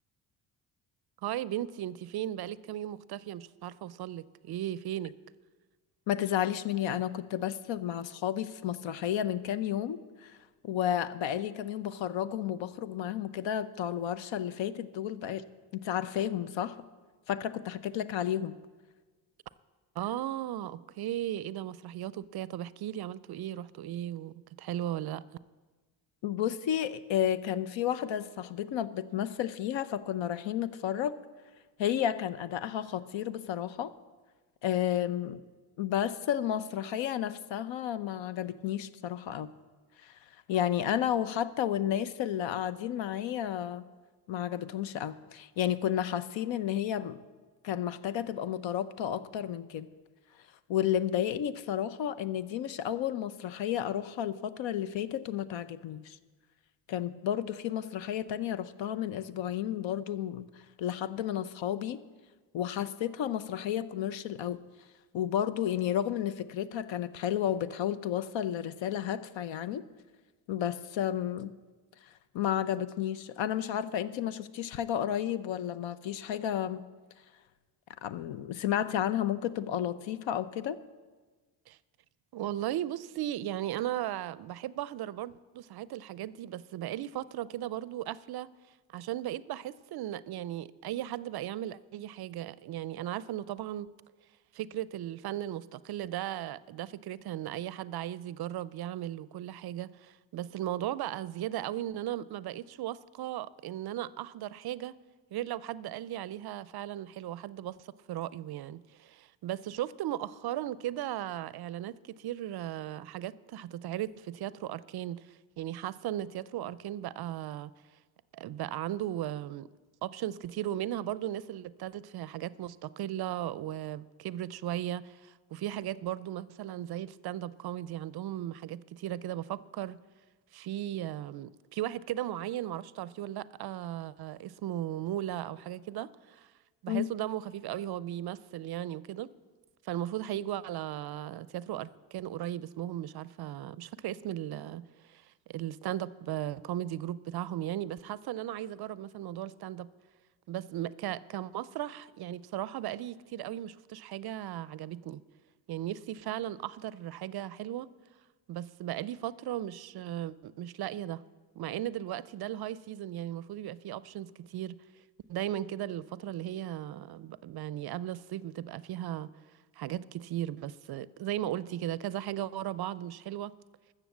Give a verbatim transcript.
هاي بنتي، انتي فين؟ بقالك كام يوم مختفية، مش عارفة اوصلك. ايه فينك؟ ما تزعليش مني، انا كنت بس مع صحابي في مسرحية من كام يوم. وبقالي كام يوم بخرجهم وبخرج معاهم وكده، بتوع الورشة اللي فاتت دول بقى. انت عارفاهم صح؟ فاكرة كنت حكيت لك عليهم. اه اوكي. ايه ده؟ مسرحيات وبتاع؟ طب احكي لي، عملتوا ايه؟ رحتوا ايه؟ وكانت حلوة ولا لا؟ بصي، آه، كان في واحدة صاحبتنا بتمثل فيها فكنا رايحين نتفرج. هي كان أداءها خطير بصراحة. آم، بس المسرحية نفسها ما عجبتنيش بصراحة أوي. يعني انا وحتى والناس اللي قاعدين معايا ما عجبتهمش قوي. يعني كنا حاسين ان هي كان محتاجة تبقى مترابطة اكتر من كده. واللي مضايقني بصراحة ان دي مش اول مسرحية اروحها الفترة اللي فاتت وما تعجبنيش. كان برضو في مسرحية تانية رحتها من اسبوعين برضو م- لحد من اصحابي، وحسيتها مسرحية كوميرشال قوي. وبرضو يعني رغم ان فكرتها كانت حلوة وبتحاول توصل رسالة هادفة يعني، بس أم، ما عجبتنيش. انا مش عارفة انتي ما شفتيش حاجة قريب ولا ما فيش حاجة أم، سمعتي عنها ممكن تبقى لطيفة او كده. والله بصي، يعني انا بحب احضر برضو ساعات الحاجات دي، بس بقالي فترة كده برضو قافلة. عشان بقيت بحس ان يعني اي حد بقى يعمل اي حاجة. يعني انا عارفة انه طبعا فكرة الفن المستقل ده ده فكرتها ان اي حد عايز يجرب يعمل وكل حاجة. بس الموضوع بقى زيادة قوي، ان انا ما بقيتش واثقة ان انا احضر حاجة غير لو حد قال لي عليها فعلا حلوة، حد بثق في رأيه يعني. بس شفت مؤخرا كده اعلانات كتير، آه، حاجات هتتعرض في تياترو اركان. يعني حاسة ان تياترو اركان بقى بقى عنده اوبشنز كتير، ومنها برضو الناس اللي ابتدت في حاجات مستقلة وكبرت شوية. وفي حاجات برضو مثلا زي الستاند اب كوميدي، عندهم حاجات كتيرة كده. بفكر في في واحد كده معين، معرفش تعرفيه ولا لأ، آه، اسمه مولا أو حاجة كده. بحسه مم. دمه خفيف قوي، هو بيمثل يعني وكده. فالمفروض هيجوا على تياترو أركان قريب. اسمهم مش عارفة، مش فاكرة اسم الستاند اب كوميدي جروب بتاعهم يعني. بس حاسه ان انا عايزه اجرب مثلا موضوع الستاند اب. بس م- ك كمسرح يعني، بصراحه بقالي كتير قوي ما شفتش حاجه عجبتني. يعني نفسي فعلا احضر حاجه حلوه، بس بقالي فتره مش مش لاقيه ده. مع ان دلوقتي ده الهاي سيزون، يعني المفروض يبقى فيه اوبشنز كتير دايما كده. الفتره اللي هي ب- يعني قبل الصيف بتبقى فيها حاجات كتير، بس زي ما قلتي كده كذا حاجه ورا بعض مش حلوه.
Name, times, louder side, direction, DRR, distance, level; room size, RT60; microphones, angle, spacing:
voice 1, 1.2-5.1 20.0-25.2 81.7-81.8 82.3-88.5 88.9-93.9 94.5-105.0 105.3-117.7 118.3-119.7 120.0-130.0 130.5-136.5 136.8-139.3 139.8-149.9 150.5-155.2 155.7-157.9 158.5-161.2 161.6-164.8 165.3-169.3 169.8-173.6, right 12 dB, 55° right, 19 dB, 0.5 m, -36 dB
voice 2, 6.1-10.4 10.6-15.4 15.8-16.8 17.3-18.5 26.2-31.2 31.8-33.9 34.6-35.4 35.8-39.5 40.0-40.1 40.5-43.8 44.3-47.2 47.6-49.9 50.7-56.2 56.9-60.5 60.8-62.0 62.5-64.6 65.1-69.8 70.5-71.5 72.3-76.8 78.0-80.8 136.9-137.1, left 10 dB, 65° left, 14 dB, 0.7 m, -32 dB
13.5 x 6.9 x 7.3 m, 1.4 s
supercardioid pair, 60°, 48 cm